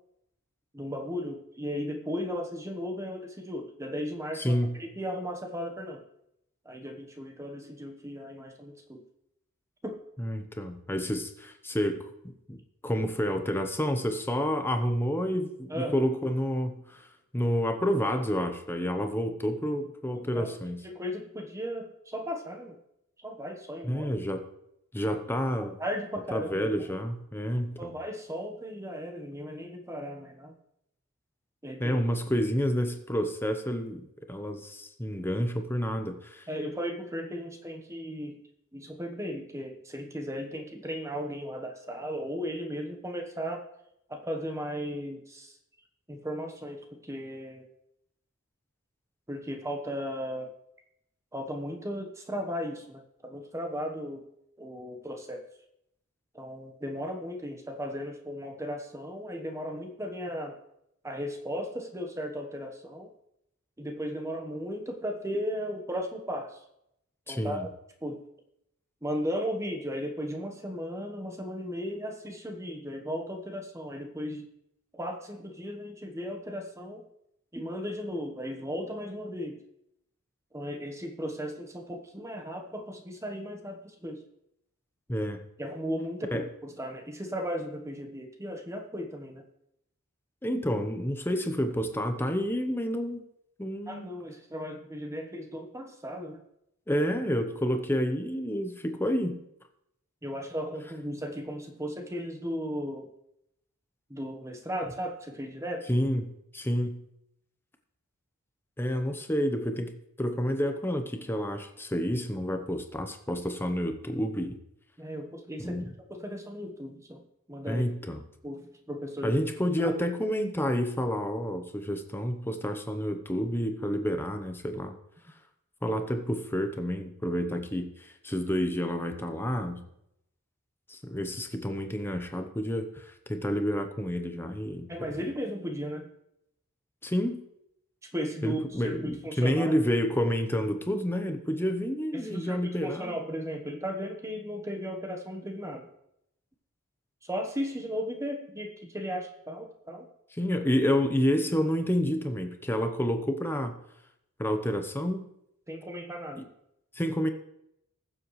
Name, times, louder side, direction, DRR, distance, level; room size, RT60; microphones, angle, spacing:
voice 1, 0.7-6.0 6.6-9.0 9.8-10.0 15.7-16.1 20.1-20.5 20.8-22.8 23.2-24.1 25.6-26.9 27.8-30.6 31.6-32.0 36.5-38.4 38.7-43.6 44.1-45.6 46.1-47.7 49.3-50.5 51.3-54.2 54.6-55.4 56.3-60.6 61.0-63.1 63.8-66.6 67.3-67.7 68.0-68.2 69.0-74.5 74.9-77.1 77.5-79.6 80.5-84.2 85.6-89.4 93.9-96.4 100.2-103.1 104.1-105.9 115.0-115.8 116.1-117.8 118.4-119.4 119.8-119.9 134.9-136.1 138.0-139.7 142.1-145.9 147.2-150.1 155.7-156.5, equal, 15° right, 3 dB, 1.1 m, -36 dB
voice 2, 4.3-4.8 10.2-12.1 12.5-17.1 17.3-20.8 23.8-24.4 24.9-25.8 26.3-27.9 31.8-36.5 67.3-67.7 85.1-85.4 86.3-86.5 90.4-93.2 93.6-94.1 96.9-99.5 105.9-107.0 108.8-114.6 115.6-115.9 117.7-118.2 119.2-125.0 125.8-129.9 130.9-134.9 137.0-137.4 138.4-143.1 150.4-153.8 154.4-155.3 156.4-156.5 156.9-157.3, equal, 10° left, 6 dB, 0.9 m, -29 dB
20.5 x 7.6 x 3.2 m, 0.80 s
head